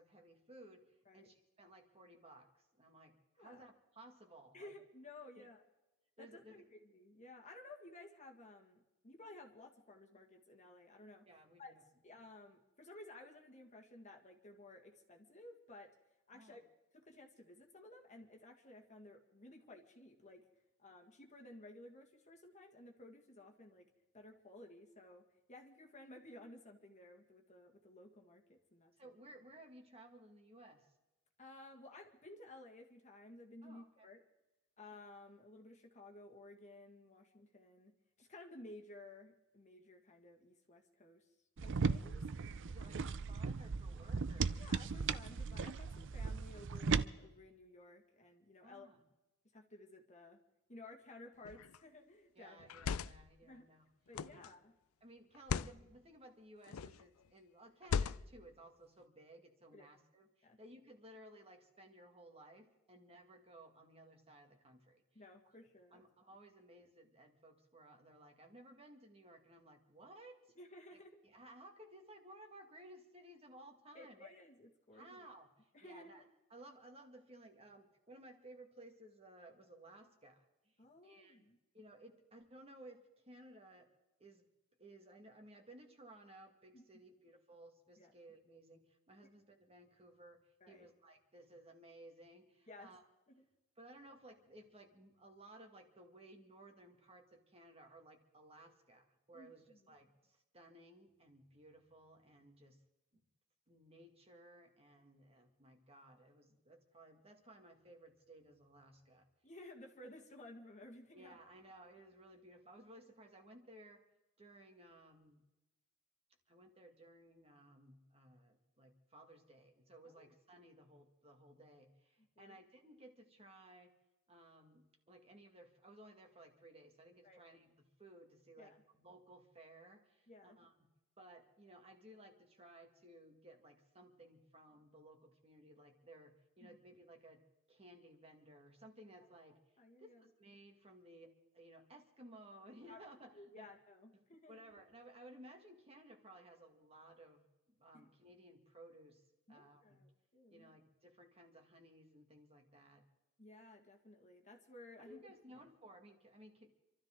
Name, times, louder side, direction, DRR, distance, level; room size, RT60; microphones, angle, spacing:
voice 1, 0.0-4.7 5.4-5.5 6.2-6.5 11.3-11.8 16.3-16.6 29.0-30.9 33.6-34.1 42.7-44.6 48.6-49.0 52.4-53.9 54.3-54.4 55.0-65.0 65.4-65.5 65.9-70.4 70.9-74.3 74.9-80.7 81.0-81.4 81.7-83.9 84.2-84.4 84.8-93.0 93.8-102.8 103.1-103.2 103.7-109.3 111.1-114.0 114.4-115.4 116.5-123.9 124.3-130.7 131.2-137.4 137.7-139.6 140.0-143.7 144.1-147.4 147.8-149.2 149.5-150.0 150.5-153.0 155.0-156.7, right 1 dB, 30° right, 3 dB, 2.0 m, -59 dB
voice 2, 4.5-5.6 6.2-11.3 11.6-11.8 12.0-15.9 16.3-16.6 16.9-20.5 20.8-23.9 24.1-28.9 31.4-34.2 34.8-41.3 41.6-42.2 44.6-48.9 49.5-50.4 50.7-52.7 53.4-53.7 54.1-54.7 59.7-59.8 60.4-60.6 65.2-66.1 70.6-71.2 74.0-75.2 75.7-76.2 80.8-81.6 86.7-87.0 88.0-88.1 90.6-90.9 92.7-92.9 93.3-93.4 99.3-99.9 109.4-111.4 120.2-120.3 122.4-122.6 127.2-127.4 128.6-128.8 130.3-130.6 136.6-136.7 139.8-140.2 142.9-143.0 143.3-144.6 147.9-148.1 149.5-150.7 153.4-155.2, left 2 dB, 35° left, 2 dB, 1.8 m, -56 dB
sound 1, 41.6-47.1, right 5 dB, 60° right, 0.6 m, -37 dB
sound 2, 51.5-51.8 52.6-53.3 54.1-54.5 55.3-55.8 56.7-57.0 57.8-58.5, left 6 dB, 80° left, 0.5 m, -38 dB
27.5 x 13.0 x 3.7 m, 0.99 s
head